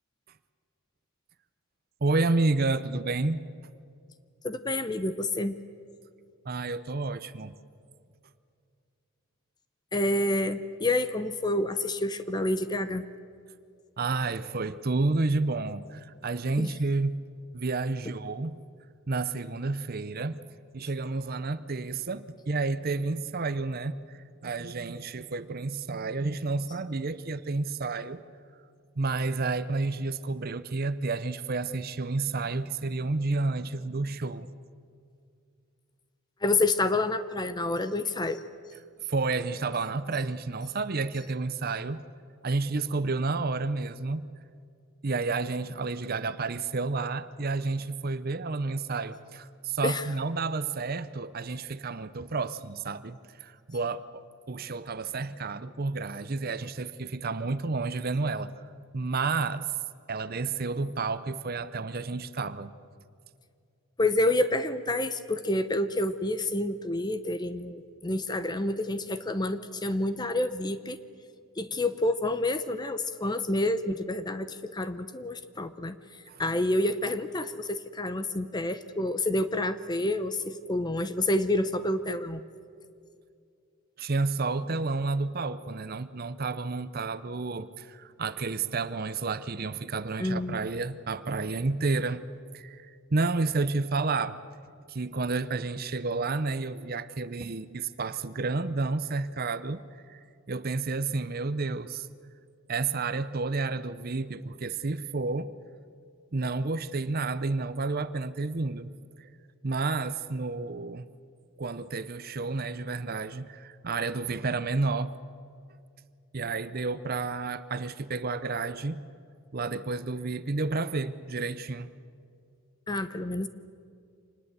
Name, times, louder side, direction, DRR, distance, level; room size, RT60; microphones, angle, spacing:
voice 1, 2.0-3.4 6.5-7.5 14.0-17.2 17.5-18.6 19.1-20.4 20.7-28.2 29.0-34.5 39.1-42.0 42.4-44.3 45.0-58.7 58.9-59.7 60.1-62.7 76.3-76.4 84.0-92.2 92.5-94.4 94.9-99.8 100.1-100.2 100.5-102.1 102.7-105.5 106.3-108.9 109.2-109.3 109.6-111.1 111.6-115.1 116.3-119.0 119.5-121.9, right 3 dB, 40° right, 14 dB, 0.6 m, -30 dB
voice 2, 4.4-5.6 9.9-13.0 16.6-16.7 36.4-38.4 49.8-50.0 64.0-71.0 71.6-75.9 76.4-82.4 90.2-90.6 122.9-123.5, left 2 dB, 20° left, 12 dB, 0.8 m, -28 dB
25.5 x 20.0 x 8.2 m, 2.4 s
head